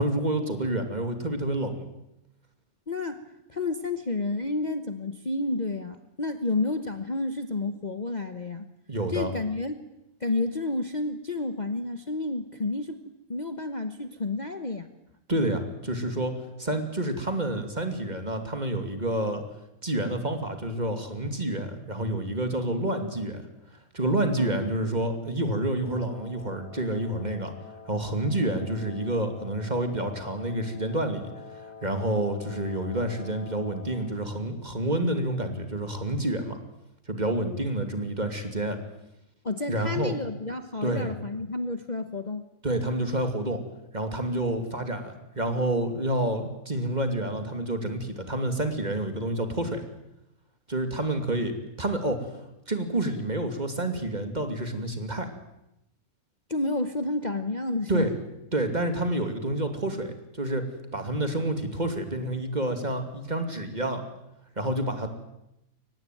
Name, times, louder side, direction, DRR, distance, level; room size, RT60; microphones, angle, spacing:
voice 1, 0.0-1.9 8.9-9.3 15.3-19.4 19.8-23.5 23.9-27.5 27.9-31.3 31.8-36.6 37.1-38.8 39.7-40.2 40.8-41.1 42.6-43.6 43.9-49.9 50.7-52.3 52.7-55.3 57.9-58.1 58.5-60.6 60.9-64.0 64.6-65.1, right 1 dB, 30° right, 7 dB, 2.7 m, -28 dB
voice 2, 2.9-3.2 3.5-8.6 9.1-9.9 10.2-13.0 13.3-14.9 24.4-24.6 39.4-42.5 56.5-58.1, left 2 dB, 30° left, 9 dB, 1.2 m, -30 dB
Wind instrument woodwind instrument, 25.8-34.1, left 5 dB, 15° left, 6.0 m, -47 dB
23.0 x 19.5 x 9.2 m, 0.86 s
omnidirectional pair, 1.5 m